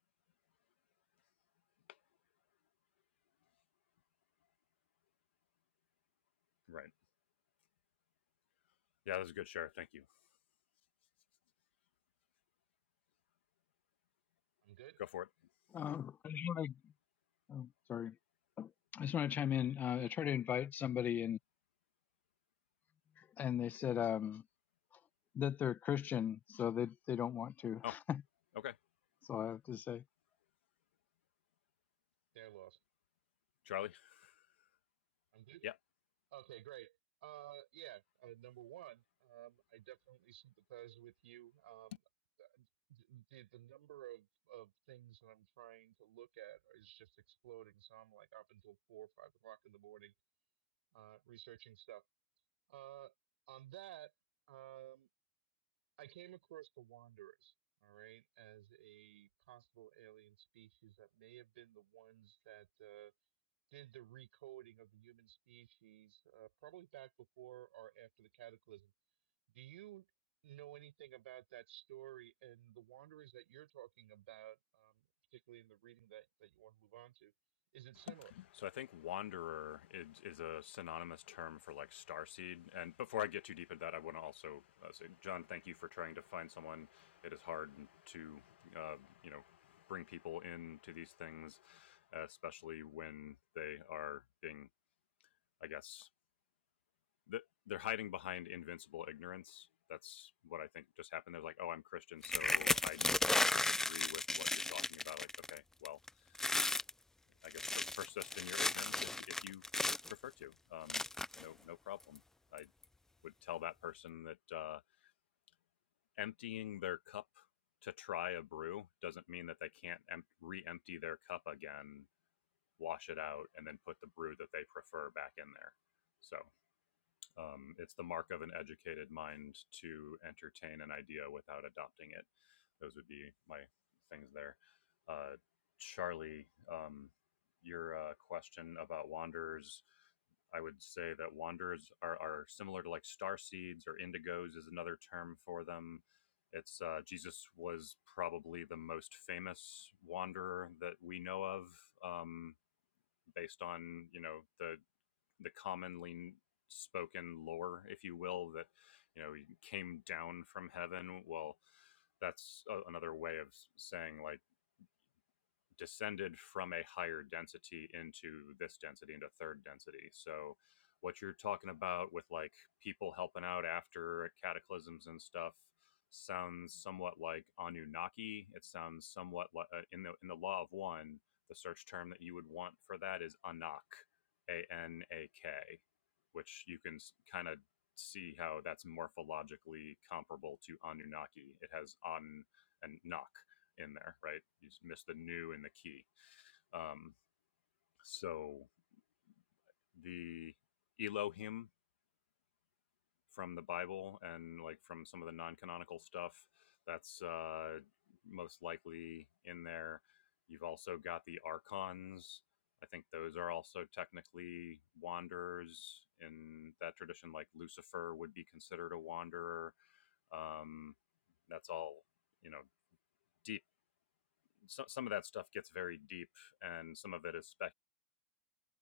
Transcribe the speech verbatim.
Right. Yeah, that's a good share. Thank you. I'm good. Go for it. Um, I just want to, oh, sorry. I just want to chime in. Uh, I tried to invite somebody and and they said um, that they're Christian, so they they don't want to. Oh, okay. That's all I have to say. Yeah, I lost. Charlie? I'm good? Yeah. Okay, great. Uh, yeah, uh, number one, um, I definitely sympathize with you. Um, the, the number of, of things that I'm trying to look at is just exploding. So I'm like up until four or five o'clock in the morning uh, researching stuff. Uh, on that, um, I came across the Wanderers, all right, as a possible alien species that may have been the ones that uh, did the recoding of the human species, uh, probably back before or after the Cataclysm. Do you know anything about that story? And the Wanderers that you're talking about, um, particularly in the reading that, that you want to move on to, is it similar? So I think Wanderer is, is a synonymous term for like starseed. And before I get too deep into that, I want to also uh, say, John, thank you for trying to find someone. It is hard to, uh, you know, bring people into these things, especially when they are being, I guess, they're hiding behind invincible ignorance. That's what I think just happened. They're like, oh, I'm Christian, so I agree with what you're talking about. Like, okay, well, I guess persist in your ignorance if you prefer to. Um, no, no problem. I would tell that person that uh, emptying their cup to try a brew doesn't mean that they can't em- re-empty their cup again, wash it out, and then put the brew that they prefer back in there. So um, it's the mark of an educated mind to entertain an idea without adopting it. Those would be my things there. Uh, Charlie, um, your uh, question about Wanderers, I would say that Wanderers are, are similar to like starseeds, or indigos is another term for them. It's uh, Jesus was probably the most famous wanderer that we know of, um, based on, you know, the the commonly spoken lore, if you will, that, you know, he came down from heaven. Well, that's a, another way of saying like descended from a higher density into this density, into third density. So what you're talking about with like people helping out after cataclysms and stuff sounds somewhat like Anunnaki. It sounds somewhat like uh, in the in the Law of One, the search term that you would want for that is Anak, A N A K, which you can kind of see how that's morphologically comparable to Anunnaki. It has An and Nak in there, right? You just miss the nu in the key. Um, so the Elohim from the Bible and like from some of the non-canonical stuff, that's uh, most likely in there. You've also got the Archons. I think those are also technically wanderers in that tradition. Like Lucifer would be considered a wanderer. Um, that's all, you know, deep. So, some of that stuff gets very deep, and some of it is spec.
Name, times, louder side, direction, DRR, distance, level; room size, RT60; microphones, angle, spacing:
voice 1, 9.0-10.0 15.0-15.3 27.8-28.0 28.5-28.8 33.6-34.4 35.6-35.7 78.3-94.7 95.6-96.1 97.3-103.1 103.3-106.0 106.3-106.4 107.4-109.6 110.1-111.0 111.4-112.2 112.5-112.7 113.2-114.8 116.2-117.5 117.8-122.1 122.8-125.7 126.2-126.5 127.4-133.7 134.1-134.7 135.1-135.4 135.8-137.1 137.6-140.1 140.5-146.0 146.5-152.5 153.4-154.8 155.4-156.4 156.7-164.4 165.8-170.5 171.0-175.5 176.1-181.2 181.5-184.0 184.5-185.8 186.3-187.6 188.0-192.4 192.8-193.4 193.8-197.1 198.0-198.7 199.9-200.5 201.0-201.7 203.3-207.9 208.2-210.0 210.5-212.4 212.9-220.0 220.3-220.9 221.5-222.0 222.4-222.7 223.4-223.6 224.7-227.7, left 12 dB, 80° left, 1.7 m, -45 dB
voice 2, 14.6-15.0 20.0-20.2 32.3-32.8 35.3-35.7 36.3-37.0 37.2-42.0 42.4-50.1 50.9-52.0 52.7-53.1 53.5-54.1 54.5-55.1 56.0-57.5 57.8-63.1 63.7-68.9 69.5-70.1 70.4-75.1 75.3-77.3 77.7-78.3, right 14 dB, 75° right, 6.9 m, -55 dB
voice 3, 15.7-16.9 17.5-18.2 18.6-21.4 23.2-24.4 25.3-28.2 29.2-30.0, left 9 dB, 30° left, 1.0 m, -37 dB
sound 1, 102.2-105.6 105.9-106.1 106.4-106.9 107.4-110.1 110.9-111.4 112.2-112.3 112.6-112.8, left 2 dB, 5° left, 0.6 m, -35 dB
open air
hypercardioid pair, 110°, 6 cm